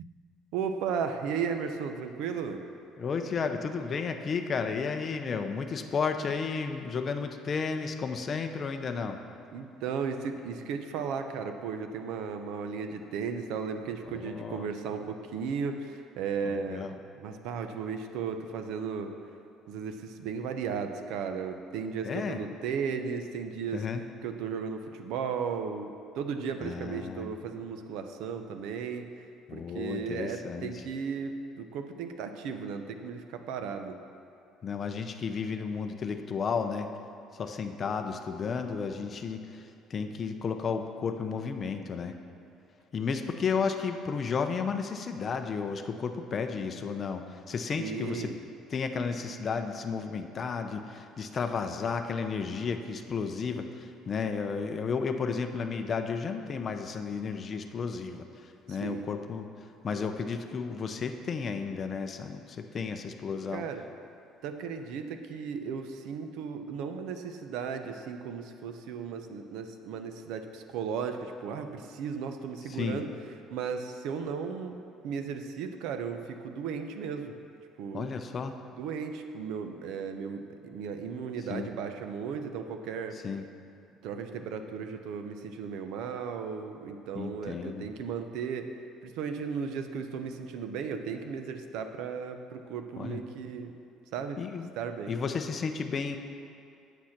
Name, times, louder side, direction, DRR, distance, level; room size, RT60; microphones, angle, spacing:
voice 1, 0.5-2.6 9.5-19.1 19.7-23.9 24.2-29.1 29.5-34.0 47.8-48.4 58.8-59.0 63.5-63.8 64.4-73.1 73.5-74.8 75.0-77.4 77.8-78.1 78.8-83.2 84.0-88.7 89.0-93.8 94.1-94.4 94.7-95.2, right 6 dB, 70° right, 7 dB, 0.8 m, -35 dB
voice 2, 3.0-9.2 14.1-14.7 16.4-16.9 22.0-22.4 23.7-24.0 26.6-27.3 29.5-30.8 34.6-36.9 37.3-42.1 42.9-48.3 48.7-59.5 59.8-63.6 72.7-73.0 77.9-78.6 81.5-81.7 83.2-83.4 87.1-87.8 93.0-93.2 94.4-94.7 95.1-96.2, left 5 dB, 30° left, 6 dB, 0.6 m, -33 dB
8.9 x 8.0 x 5.9 m, 2.6 s
cardioid pair, 165°, 0 cm